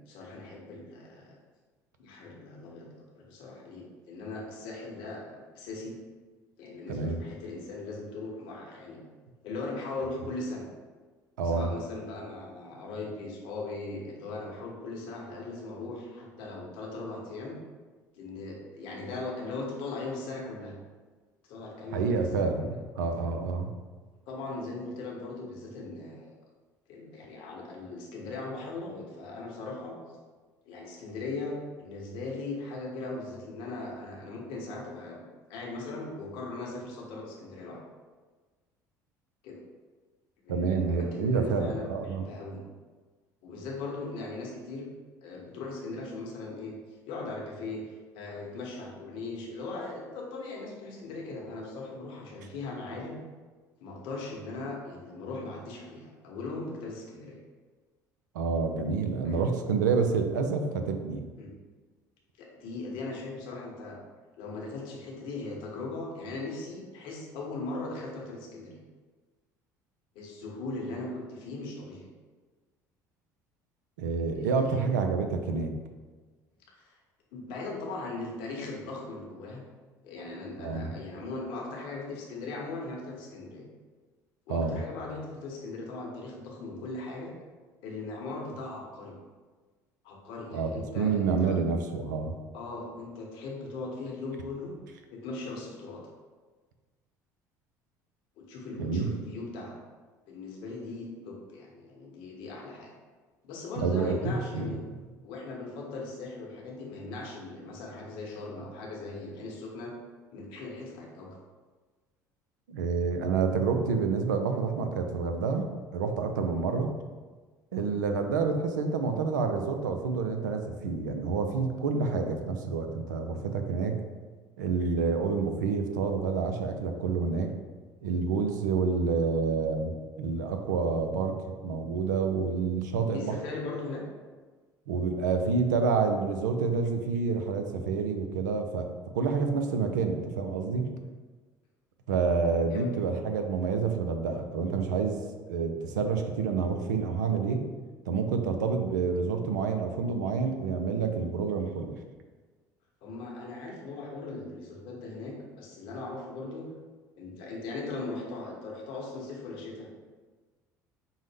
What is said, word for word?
بصراحة بحب ال- البحر ال- الأبيض أكتر بصراحة. ليه؟ لأن أنا الساحل ده أساسي، يعني بالنسبة تمام. لحياة الإنسان اللي لازم تروح مع يعني اللي هو أنا بحاول أروح كل سنة. سواء اه. مثلا بقى مع مع قرايبي صحابي، اللي هو أنا بحاول كل سنة على الأقل لازم أروح حتى لو تلات أربع أيام. لأن يعني ده اللي هو أنت بتقعد عليهم السنة كلها، بتقعد على الكام يوم دول حقيقة السنة فعلا. كلها. اه اه اه. طبعا زي ما قلت لك برضو، بالذات إن ال- يعني على الإسكندرية على البحر الأبيض، فأنا بصراحة يعني اسكندريه بالنسبه لي حاجه كبيره قوي، بالذات ان انا انا انا ممكن ساعات ابقى قاعد مثلا واقرر ان انا اسافر صد رد اسكندريه لوحدي كده. من من تمام، هي الاماكن اللي جميلة انا فعلا. فعلا اه اه. بحبها قوي. وبالذات برضو إن يعني ناس كتير آه، بتروح اسكندريه عشان مثلا ايه، يقعد على كافيه، آه، يتمشى على الكورنيش، اللي هو ده الطبيعي، الناس بتروح اسكندريه كده. انا بصراحه بروح عشان فيها معالم ما اقدرش ان انا يعني لما اروح ما اعديش عليها، اولهم مكتبه اسكندريه. اه جميل، انا رحت فاهم. اسكندرية بس للأسف فاتتني. دي دي انا شايف بصراحه، انت لو ما دخلتش الحته دي هي تجربه. يعني انا نفسي احس اول مره دخلت مكتبه اسكندريه، الذهول اللي انا كنت فيه مش طبيعي. آه، ايه اكتر يعني حاجة عجبتك هناك؟ بعيدا طبعا عن التاريخ الضخم اللي جواها، يعني انا اه انا يعني عموما ما اكتر حاجه عجبتني في اسكندريه عموما هي مكتبه اسكندريه. واكتر اه. حاجه بقى عجبتني في مكتبه اسكندريه طبعا التاريخ الضخم وكل حاجه. المعمار بتاعها عبقري، عبقري اه يعني. انت التصميم المعماري انت نفسه اه. اه انت تحب تقعد فيها اليوم كله، تتمشى بس في طرقاتها وتشوف ال... وتشوف جميل. الفيو بتاعها. بالنسبه لي دي توب يعني، يعني دي دي احلى حاجه. بس برضه ده ما لو يمنعش يعني، واحنا بنفضل الساحل والحاجات دي ما يمنعش ان مثلا حاجه زي شرم او حاجه زي العين السخنه من احلى الحتت على الكوكب. آه، انا تجربتي بالنسبة للبحر الأحمر كانت في الغردقة، رحت اكتر من مرة. الغردقة بتحس ان انت معتمد على الريزورت او الفندق اللي انت نازل فيه، يعني هو فيه كل حاجة في نفس الوقت. انت غرفتك هناك، الاوبن بوفيه، فطار غدا عشاء، اكلك كله هناك. البولز وال الاكوا بارك موجوده، والشاطئ في البحر. سفاري برضه هناك. وبيبقى فيه تبع الريزورت اللي نازل فيه رحلات سفاري وكده، ف- فكل حاجه في نفس المكان، انت فاهم قصدي. فدي جامد. بتبقى الحاجه المميزه في الغردقه. لو انت مش عايز آه، تسرش كتير انا هروح فين او هعمل ايه، انت ممكن ترتبط بريزورت معين او فندق معين ويعمل لك البروجرام كله. هما انا عارف موضوع حوار الريزورتات ده هناك، بس اللي انا اعرفه برضه، انت انت يعني انت لما رحتها انت رحتها اصلا صيف ولا شتاء؟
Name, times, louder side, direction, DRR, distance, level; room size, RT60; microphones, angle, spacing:
voice 1, 0.0-1.4 2.0-2.9 3.2-6.0 6.6-9.0 9.4-10.7 11.4-17.6 18.1-20.8 21.5-22.7 24.3-26.3 26.9-30.0 30.7-35.2 35.5-37.8 39.4-39.6 40.4-42.6 43.4-44.9 45.2-46.8 47.1-47.8 48.1-53.2 53.8-57.4 59.2-59.5 61.4-61.5 62.4-64.0 64.4-68.8 70.1-72.1 74.4-74.9 76.7-77.0 77.3-79.6 80.0-83.7 84.5-87.3 87.8-89.2 90.0-91.6 92.5-94.8 95.1-96.0 98.4-99.8 100.3-102.9 103.4-104.8 105.2-109.9 110.3-111.4 116.5-116.6 117.7-117.9 133.1-134.0 142.7-142.9 148.6-148.7 153.0-156.7 157.2-159.9, left 3 dB, 65° left, -1 dB, 0.9 m, -39 dB
voice 2, 6.9-7.2 11.4-11.7 21.9-23.7 40.5-42.2 58.3-61.2 74.0-75.7 80.6-80.9 84.5-84.8 90.5-92.4 98.8-99.1 103.8-104.7 112.7-115.7 115.9-116.9 117.7-124.0 124.6-127.5 128.0-131.4 131.6-133.3 134.9-138.9 139.1-140.9 142.1-145.2 145.5-147.6 148.1-151.9, right 5 dB, 80° right, 5 dB, 0.4 m, -28 dB
5.3 x 2.1 x 3.3 m, 1.4 s
hypercardioid pair, 65°, 10 cm